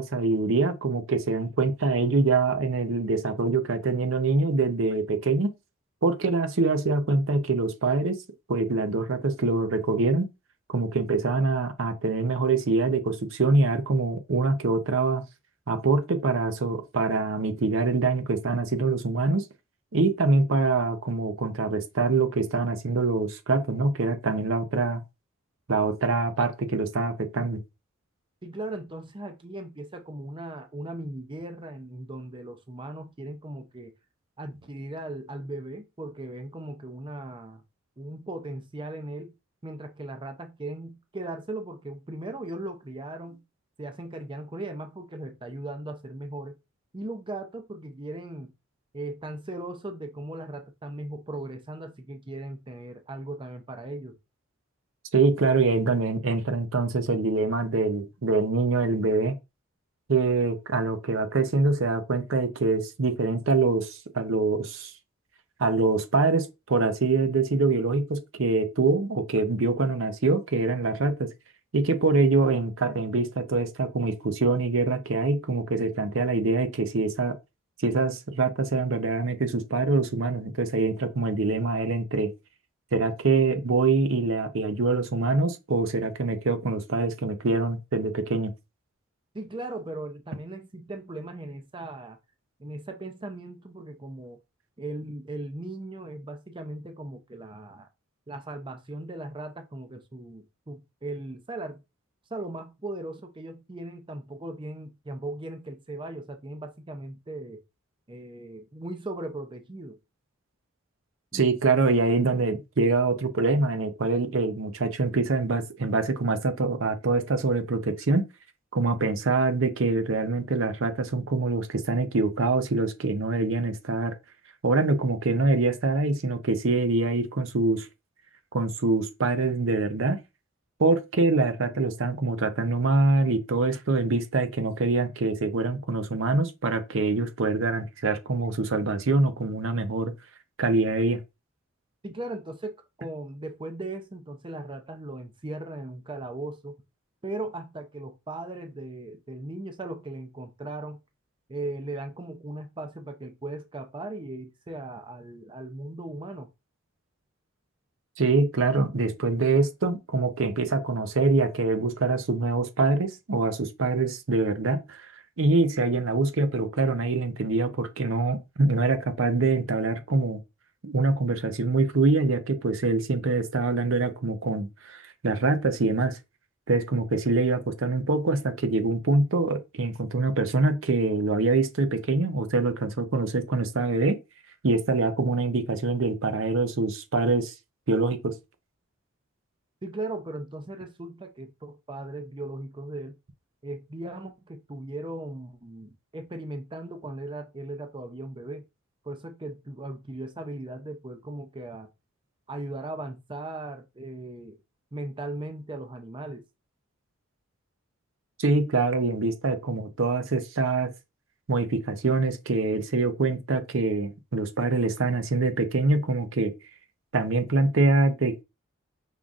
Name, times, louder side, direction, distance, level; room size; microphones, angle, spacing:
voice 1, 0.0-5.5 6.0-8.2 8.5-10.3 10.7-15.2 15.7-19.4 19.9-25.0 25.7-27.6 55.1-59.3 60.1-64.9 65.6-71.3 71.7-77.3 77.8-82.3 82.9-88.5 111.3-118.3 118.7-124.2 124.6-127.9 128.5-130.2 130.8-140.1 140.6-141.2 158.2-165.1 165.4-170.4 170.8-176.2 176.7-184.2 184.6-187.5 187.9-188.4 208.4-210.9 211.5-216.5 217.1-218.4, right 3 dB, 75° right, 0.7 m, -24 dB
voice 2, 28.4-33.9 34.4-37.6 38.0-39.4 39.6-43.4 43.8-46.6 46.9-48.5 48.9-54.2 89.3-92.2 92.6-94.4 94.8-97.9 98.3-101.8 102.3-107.6 108.1-110.0 111.3-111.4 142.0-146.8 147.2-151.0 151.5-156.5 189.8-193.2 193.6-198.6 199.0-201.9 202.5-204.6 204.9-206.4, right 2 dB, 25° right, 0.6 m, -38 dB
5.6 x 3.6 x 2.5 m
head